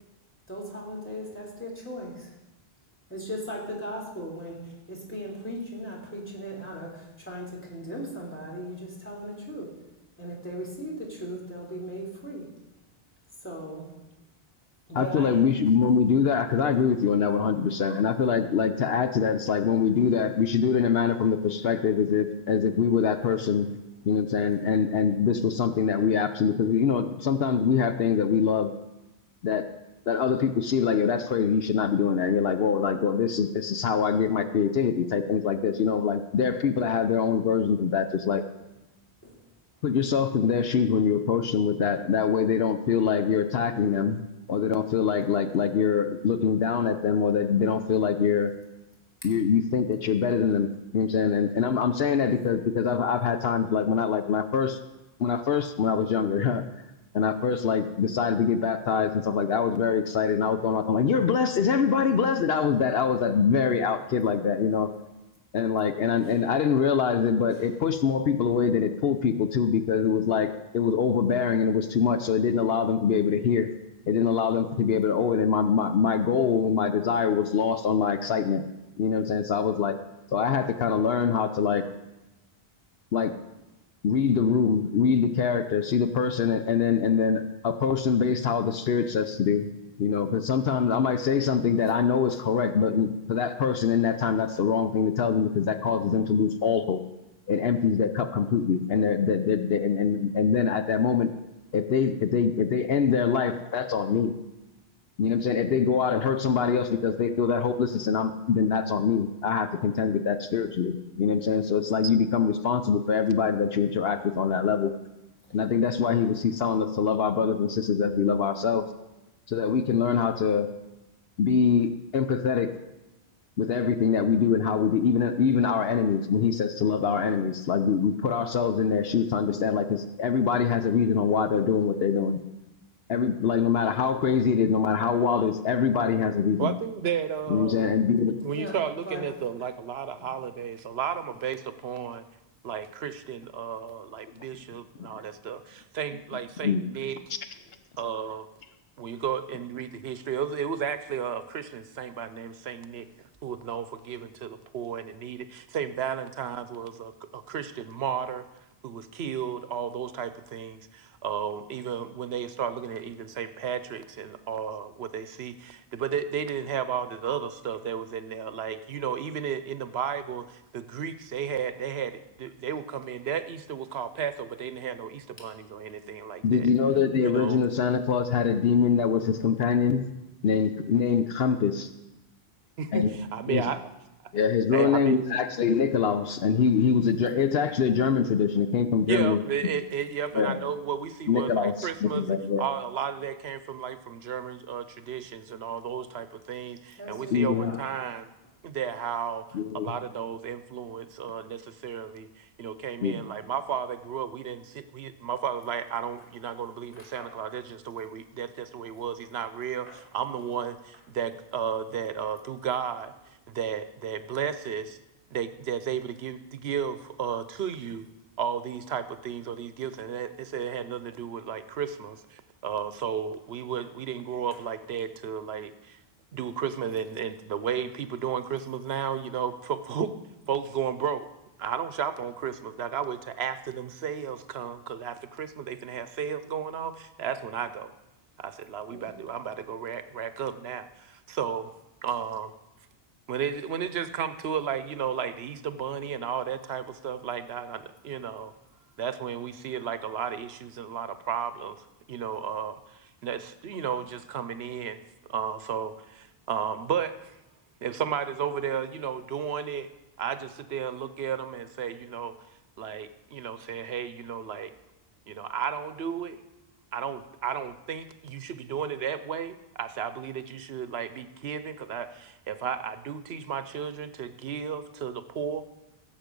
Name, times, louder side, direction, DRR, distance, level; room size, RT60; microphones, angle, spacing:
voice 1, 0.5-2.3 3.1-9.7 10.2-12.5 13.4-13.9 14.9-15.4 16.0-16.2 39.2-39.4 67.5-67.6 116.2-116.3 138.4-139.5 140.2-140.3 197.0-197.8 207.0-207.3 209.9-210.0 238.9-239.1, equal, 10° left, -3 dB, 3.2 m, -37 dB
voice 2, 14.9-23.8 24.0-28.7 29.4-29.6 30.1-38.4 39.8-44.2 44.5-48.5 49.2-54.8 55.2-56.6 57.1-64.9 65.5-73.7 74.1-78.7 79.0-80.0 80.3-81.9 83.1-83.4 84.0-89.7 90.0-97.0 97.5-101.3 101.7-104.4 105.2-114.9 115.5-118.8 119.5-120.7 121.4-122.7 123.6-132.4 133.1-136.7 137.5-138.4 144.4-144.5 145.0-145.1 146.6-146.8 176.4-180.1 180.4-181.9 182.9-183.1 183.5-183.6 184.3-189.4 190.3-190.6 191.3-192.6 197.3-197.7 199.5-199.9 203.0-203.2, left 7 dB, 70° left, 9 dB, 0.9 m, -24 dB
voice 3, 136.6-137.9 138.4-142.2 142.6-147.2 148.0-148.5 149.0-158.5 158.8-176.7 177.2-177.6 182.8-183.8 184.7-185.4 189.1-198.3 198.6-213.1 213.5-215.0 215.3-218.1 218.4-226.0 226.3-230.1 230.5-231.3 231.6-237.9 238.4-241.7 242.0-242.5 243.3-248.5 249.0-255.0 255.3-257.4 257.8-259.9 260.2-262.3 262.8-264.7 265.3-266.4 266.9-275.7, right 8 dB, 85° right, 12 dB, 0.9 m, -33 dB
16.5 x 7.4 x 5.3 m, 0.97 s
omnidirectional pair, 1.1 m